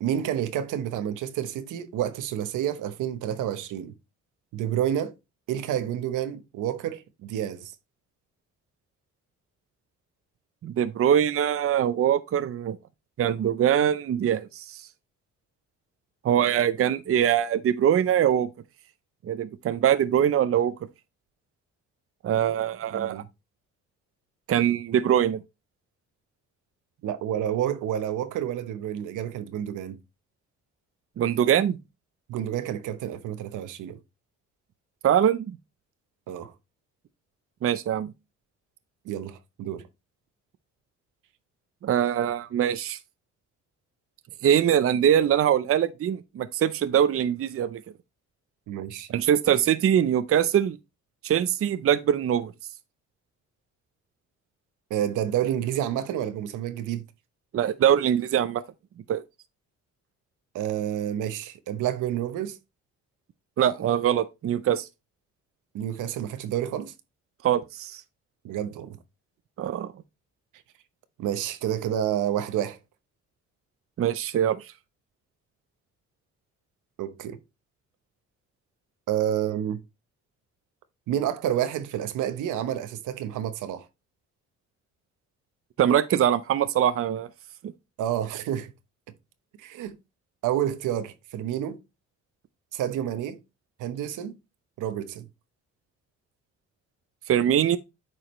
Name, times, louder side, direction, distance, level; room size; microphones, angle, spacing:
voice 1, 0.0-3.9 4.5-5.1 5.5-7.7 22.9-23.2 27.0-30.0 32.3-34.0 36.3-36.5 39.0-39.9 48.7-49.1 54.9-57.1 60.5-62.6 65.7-66.9 68.4-69.0 71.2-72.8 77.0-77.4 79.1-79.8 81.1-83.9 88.0-88.7 89.6-89.9 90.4-91.8 92.7-93.4 93.8-94.3 94.8-95.3, right 11 dB, 85° right, 0.9 m, -29 dB
voice 2, 10.6-12.8 13.2-14.8 16.2-18.5 19.2-20.7 22.2-23.2 24.5-25.4 31.2-31.8 35.0-35.6 37.6-38.1 41.8-43.0 44.4-47.8 49.1-50.8 51.2-52.5 57.5-58.6 59.1-59.2 63.6-64.9 67.4-68.0 69.6-69.9 74.0-74.7 85.8-87.3 87.6-87.7 97.3-97.8, right 10 dB, 50° right, 0.6 m, -23 dB
8.8 x 4.9 x 3.1 m
cardioid pair, 90°, 30 cm